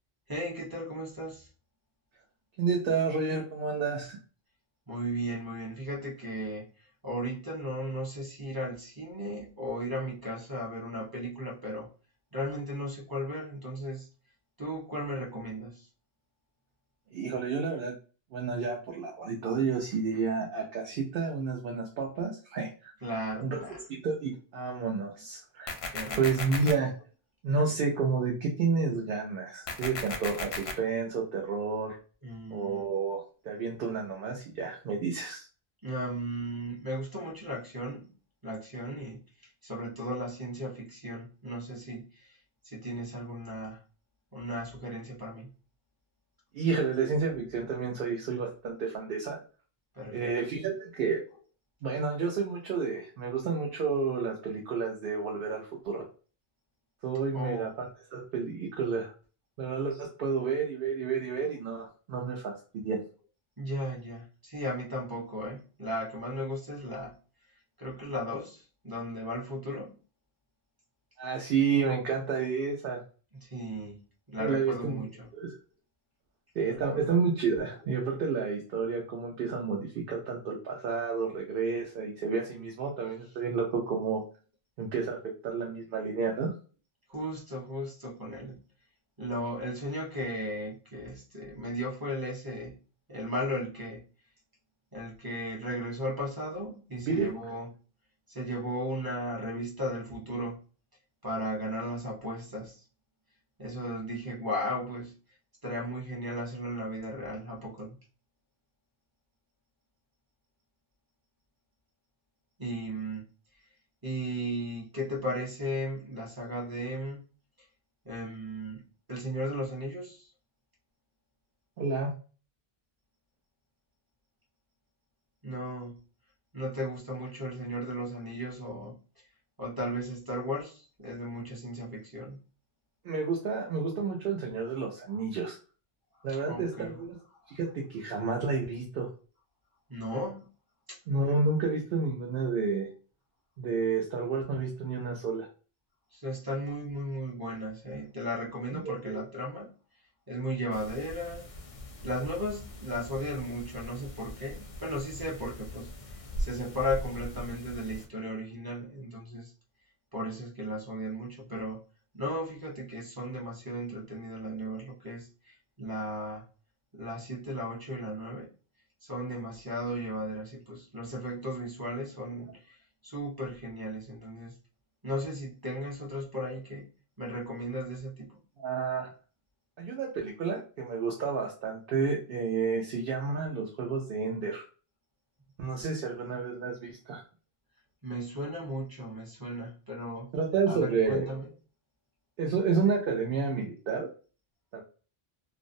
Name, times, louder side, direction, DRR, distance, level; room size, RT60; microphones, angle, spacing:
voice 1, 0.3-1.5 4.9-6.7 7.0-11.9 12.3-14.1 14.6-15.9 23.0-23.8 25.9-26.2 32.2-32.8 35.8-38.1 38.4-39.2 39.6-42.3 42.6-43.8 44.3-45.5 49.9-50.3 57.3-57.7 63.6-67.2 67.8-70.0 73.4-74.0 74.3-75.3 76.7-76.8 87.1-88.6 89.2-92.8 93.1-94.0 94.9-97.8 98.3-100.6 101.2-102.8 103.6-105.1 105.6-108.0 112.6-113.3 114.0-117.2 118.0-120.3 125.4-126.0 126.5-129.0 129.6-132.4 136.3-137.0 139.9-140.5 140.9-141.0 146.1-149.7 150.3-151.4 152.0-155.9 156.4-159.5 160.1-161.8 162.1-166.4 166.9-168.5 169.0-172.8 173.0-174.5 175.0-176.9 177.2-178.4 188.0-190.3 190.7-191.5, equal, 25° right, -2 dB, 0.6 m, -36 dB
voice 2, 2.6-4.2 17.1-17.9 18.3-22.9 23.4-25.7 26.2-26.9 27.4-32.0 32.5-35.5 46.5-49.4 50.1-51.2 51.8-56.0 57.0-59.1 59.6-63.0 71.2-73.0 74.4-75.1 75.3-75.6 76.6-84.2 84.8-85.2 85.4-86.5 97.0-97.3 121.8-122.1 133.0-135.6 136.2-137.2 137.5-139.1 141.1-142.9 143.6-145.5 148.7-149.2 178.6-179.1 179.8-184.6 185.6-187.2 190.3-191.3 192.4-194.1 194.7-194.8, right 5 dB, 65° right, 0 dB, 0.7 m, -30 dB
sound 1, 25.7-26.7 29.7-30.7, left 4 dB, 85° left, 0.8 m, -35 dB
sound 2, 150.7-158.1, equal, 60° left, 0.6 m, -41 dB
2.5 x 2.0 x 2.5 m, 0.36 s
omnidirectional pair, 1.0 m